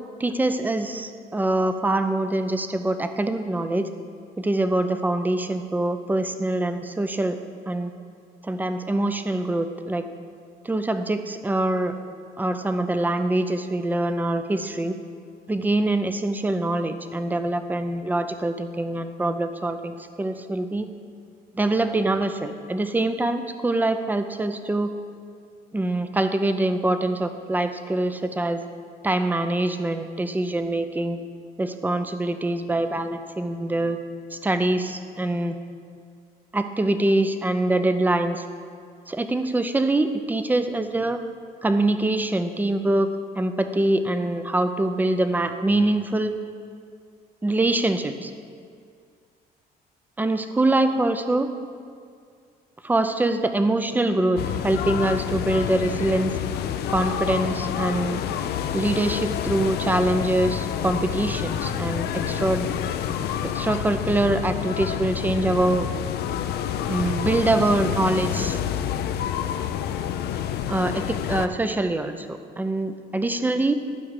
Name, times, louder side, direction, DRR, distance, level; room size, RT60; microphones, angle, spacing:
voice 1, 0.2-3.9 4.4-7.4 7.7-7.9 8.4-10.1 10.6-11.9 12.4-15.0 15.5-20.9 21.5-24.9 25.7-28.6 29.0-31.2 31.6-34.0 34.3-35.6 36.5-38.4 39.1-41.2 41.6-43.1 43.4-46.3 47.4-48.3 50.2-51.5 52.8-56.4 56.9-58.2 58.7-62.7 63.5-65.9 66.9-68.6 70.7-73.7, right 2 dB, 10° right, 9 dB, 0.6 m, -24 dB
sound 1, 54.4-71.5, left 9 dB, 70° left, 0.6 m, -28 dB
11.5 x 4.9 x 6.6 m, 2.2 s
cardioid pair, 110°, 17 cm